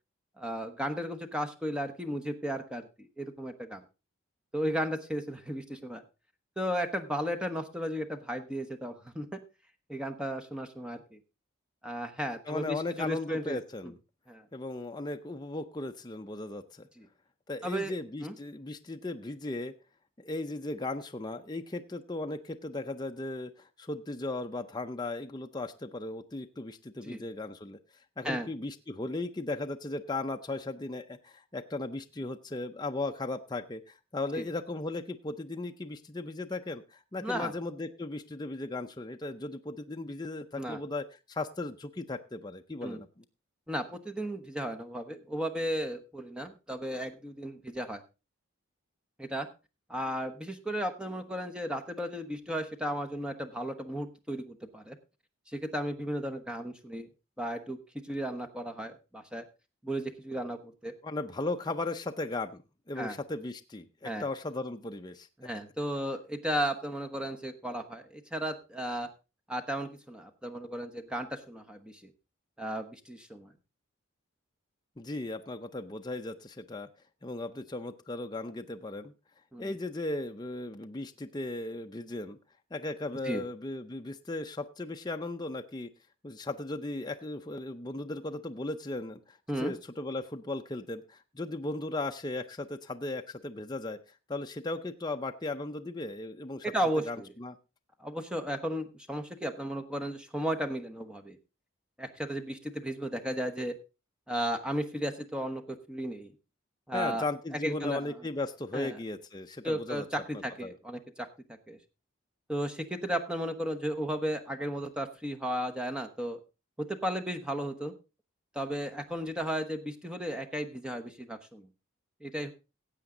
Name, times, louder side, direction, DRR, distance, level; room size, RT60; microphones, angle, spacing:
voice 1, 0.4-3.8 4.5-6.0 6.6-9.4 9.9-11.2 11.8-13.6 14.3-14.5 17.0-17.1 17.6-17.9 18.2-18.3 27.0-27.2 28.2-28.5 34.3-34.4 37.2-37.5 40.6-40.8 42.8-43.0 43.7-48.0 49.2-49.5 49.9-55.0 55.5-57.1 57.4-57.8 58.0-59.4 59.8-60.9 63.0-63.2 64.0-64.3 65.4-69.1 69.5-72.1 72.6-73.5 79.5-79.7 83.2-83.4 89.5-89.7 96.6-97.3 98.0-101.4 102.0-103.8 104.3-106.3 106.9-107.2 107.5-108.1 108.7-109.0 109.6-111.3 111.7-111.8 112.5-116.4 116.8-117.9 118.5-121.7 122.2-122.5, equal, 5° right, 5 dB, 1.0 m, -34 dB
voice 2, 12.5-14.0 14.5-16.9 17.5-19.7 20.2-27.8 28.2-43.1 61.0-62.6 62.9-65.3 75.0-76.9 77.2-79.1 79.6-82.4 82.7-85.9 86.2-94.0 94.3-96.7 97.1-97.6 106.9-110.1 110.3-110.7, left 2 dB, 20° left, 5 dB, 0.6 m, -37 dB
16.0 x 8.2 x 3.8 m, 0.29 s
head